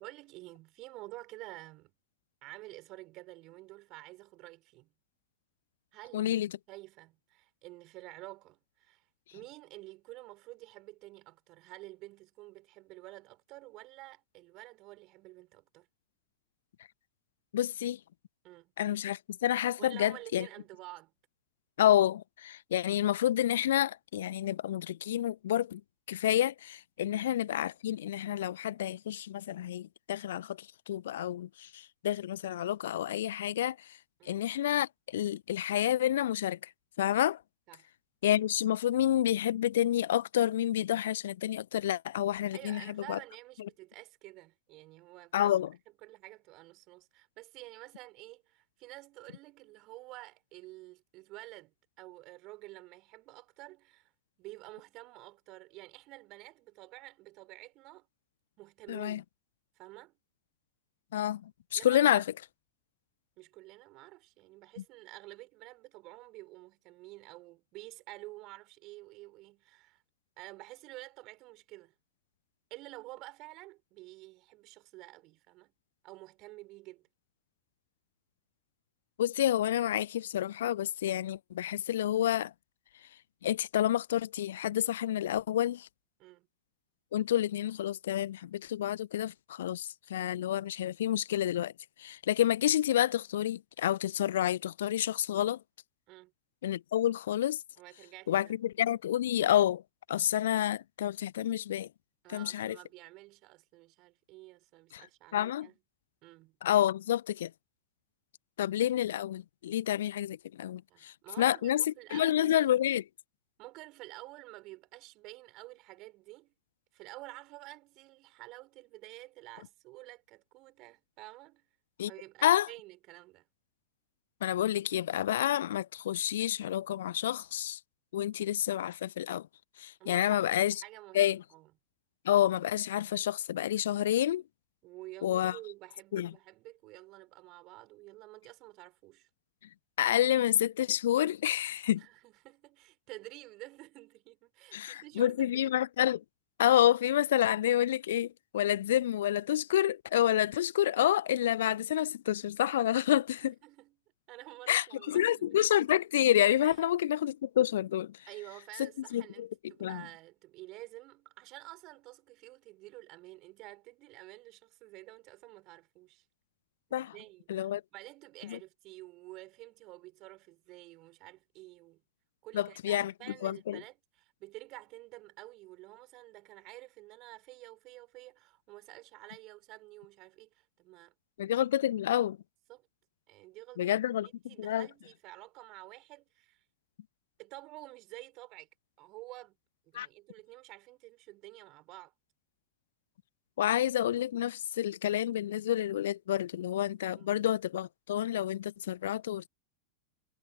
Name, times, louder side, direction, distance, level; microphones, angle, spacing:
voice 1, 0.0-1.9 2.4-4.9 5.9-6.4 6.7-9.1 9.3-15.9 18.4-18.7 19.8-21.1 27.1-27.3 34.2-34.4 37.7-37.9 42.5-45.5 46.0-54.1 54.4-58.1 58.6-59.2 59.7-60.1 61.7-62.2 63.4-70.0 70.4-71.9 72.7-75.7 76.0-77.1 86.2-86.5 96.1-96.3 97.8-98.5 102.2-105.8 106.2-106.6 110.9-112.7 113.6-116.5 116.9-121.6 122.1-123.5 130.0-131.7 134.8-139.3 141.9-145.8 153.4-153.9 154.3-155.6 156.6-156.7 158.3-166.2 166.9-172.0 172.4-181.1 182.7-182.9 183.3-184.0 184.5-186.6 187.4-188.7 189.0-189.6 189.9-192.1 197.2-197.4, right 20 dB, 40° right, 6.3 m, -50 dB
voice 2, 6.1-6.5 17.5-18.0 18.8-20.5 21.8-25.8 26.1-33.9 34.2-36.7 37.0-37.4 38.2-43.2 43.6-43.7 45.3-45.7 58.9-59.2 61.1-61.4 61.7-62.2 79.2-82.5 83.4-85.9 87.1-91.7 92.0-95.6 96.6-97.6 98.3-99.8 100.1-101.9 102.3-102.8 104.9-105.0 105.3-105.7 106.6-107.5 108.6-111.8 112.1-113.0 122.0-122.1 122.4-122.7 124.4-127.8 128.1-129.5 129.8-130.8 131.1-131.4 132.2-134.4 135.2-135.6 136.1-136.3 140.0-142.0 144.7-146.2 146.6-153.5 154.7-158.2 158.8-159.5 159.8-160.0 166.9-167.1 167.5-167.8 168.4-168.6 172.5-173.1 173.4-173.8 181.4-182.4 183.8-184.9 189.9-190.1 193.6-199.5, left 11 dB, 60° left, 1.0 m, -29 dB
figure-of-eight pair, 90°, 0 cm